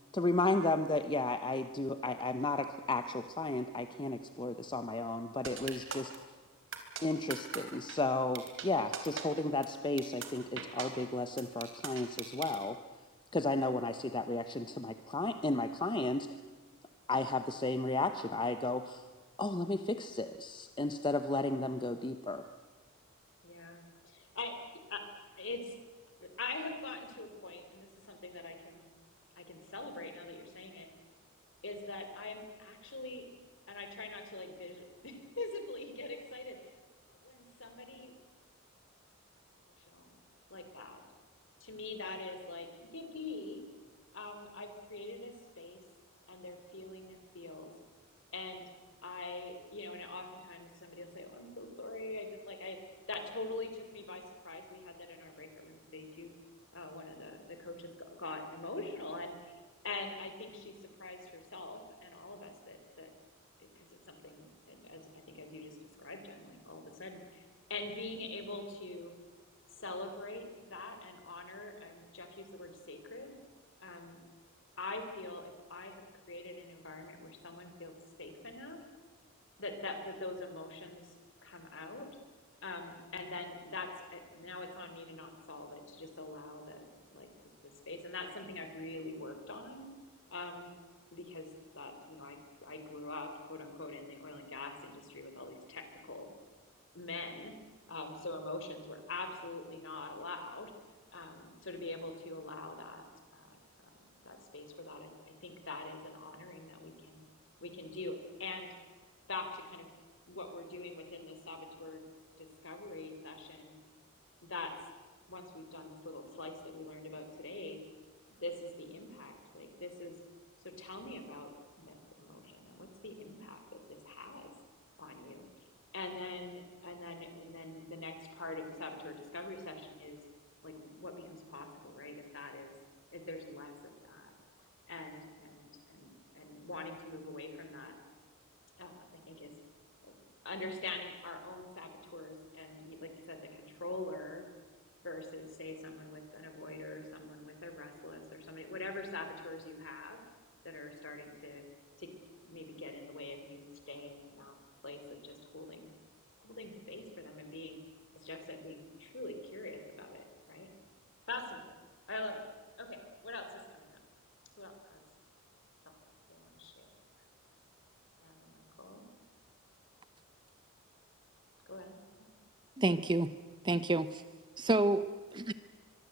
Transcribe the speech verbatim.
to remind them that, yeah, I do, I, I'm not an actual client, I can't explore this on my own, but it was just interesting. So yeah, just holding that space, I think it's our big lesson for our clients as well, because I know when I see that reaction to my client, in my clients, I have the same reaction. I go, oh, let me fix this, instead of letting them go deeper. Yeah, I, uh, it's, I have gotten to a point, and this is something that I can, I can celebrate now that you're saying it, is that I'm actually, and I try not to like visibly get excited, when somebody, like, wow, to me that is like, yippee, um, I've created a space, and they're feeling the feels, and I, you know, and oftentimes somebody will say, oh, I'm so sorry, I just like, I, that totally took me by surprise. We had that in our break room today too. Uh, one of the, the coaches got, got emotional, and and I think she surprised herself and all of us that, that because it's something, as I think as you just described it, like all of a sudden, and being able to celebrate that and honor, and Jeff used the word sacred, um, I feel if I have created an environment where someone feels safe enough that, that, that those emotions come out, um, and then that's, now it's on me to not solve it, to just allow the, like, the space, and that's something I've really worked on, um, because that, you know, I, I grew up, quote unquote, in the oil and gas industry with all these technical men, um, so emotions were absolutely not allowed, um, so to be able to allow that, uh, uh, that space for that, I, I think that is an honoring that we can, we can do, and back to kind of what we're doing within the Saboteur Discovery session, that's, once we've done this little slice that we learned about today, this is the impact, like this is, so tell me about this emotion, what's the impact that this has on you? And then, and then, and then the next part of the Saboteur Discovery session is like, what becomes possible, right? If that is, if there's less of that, and, and, and, and wanting to move away from that, uh, I think is understanding our own saboteurs, and like you said, the controller versus say someone with an avoider, someone with a restless, or somebody, whatever saboteurs you have that are starting to, to maybe get in the way of you staying in that place of just holding, holding space for them and being, as Jeff said, being truly curious about it, right? Fascinating. I love it. Okay, what else is coming up? Who else has something they want to share? Um, Nicole? Go ahead. Thank you. Thank you. So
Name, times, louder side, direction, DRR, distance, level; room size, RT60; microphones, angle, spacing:
voice 1, 0.1-6.1 7.0-12.8 13.3-16.3 17.1-19.0 19.4-22.5, left 2 dB, 20° left, 10 dB, 0.8 m, -33 dB
sound 1, 5.4-6.2 6.7-7.0 7.3-7.6 7.9-8.0 8.3-8.7 8.9-9.2 9.6-9.7 10.0-10.3 10.6-10.9 11.4-12.6, right 7 dB, 65° right, 3.4 m, -38 dB
voice 2, 23.4-24.6 24.9-25.7 26.2-28.9 29.4-30.9 31.6-33.3 33.7-36.6 37.1-38.1 39.6-40.2 40.5-41.0 41.6-43.6 44.1-45.8 46.3-47.7 48.3-48.7 49.0-52.8 53.1-56.3 56.7-60.7 61.0-63.1 63.6-69.1 69.8-73.4 73.8-74.2 74.8-77.9 78.2-78.8 79.6-81.1 81.4-82.1 82.6-86.9 87.1-87.3 87.6-89.9 90.3-90.7 91.1-91.5 91.7-96.3 96.9-97.5 97.9-100.7 101.1-103.6 104.0-107.2 107.6-108.7 109.3-109.9 110.3-112.0 112.4-113.8 114.4-114.7 115.3-117.8 118.4-120.1 120.6-124.5 125.0-125.5 125.9-130.2 130.6-132.7 133.1-134.3 134.9-137.9 138.8-139.5 140.0-140.1 140.4-144.4 145.0-150.2 150.6-151.6 152.0-152.1 152.4-154.5 154.8-155.9 156.4-157.8 158.2-160.7 161.3-161.8 162.1-162.5 162.8-164.0 164.6-165.0 165.8-166.0 166.3-166.9 168.2-169.1 171.7-172.3, left 2 dB, 65° left, 7 dB, 3.7 m, -44 dB
voice 3, 172.8-173.3 173.6-174.2 174.6-175.5, right 2 dB, 20° right, 15 dB, 0.7 m, -29 dB
24.0 x 23.5 x 8.0 m, 1.3 s
head